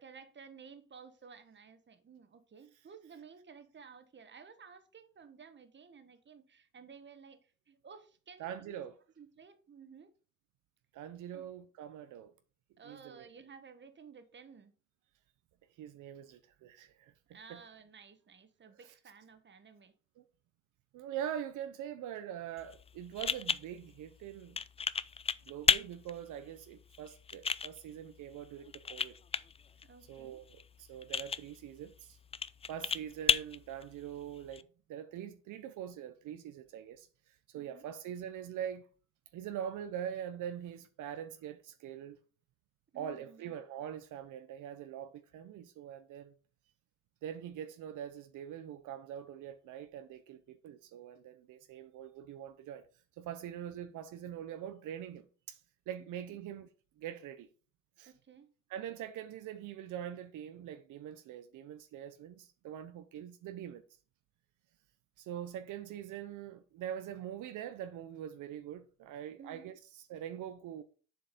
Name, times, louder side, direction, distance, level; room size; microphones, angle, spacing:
voice 1, 0.0-8.8 9.2-10.1 11.3-11.4 12.8-14.7 17.3-19.9 29.8-30.4 37.5-37.9 42.9-43.6 56.3-56.4 58.1-58.5 69.4-69.7, right 6 dB, 40° right, 1.3 m, -54 dB
voice 2, 8.4-9.0 10.9-12.3 12.8-13.3 15.8-17.1 17.5-17.6 20.2-20.3 20.9-24.6 25.5-29.1 30.1-32.2 32.7-37.1 37.5-38.9 39.3-42.2 42.9-46.3 47.2-52.8 53.2-55.6 55.9-56.7 57.0-57.5 58.0-58.1 58.7-63.8 65.2-69.8 70.1-70.8, right 10 dB, 80° right, 0.7 m, -43 dB
sound 1, 22.6-34.6, left 6 dB, 20° left, 0.3 m, -36 dB
7.5 x 4.6 x 5.2 m
cardioid pair, 90°, 30 cm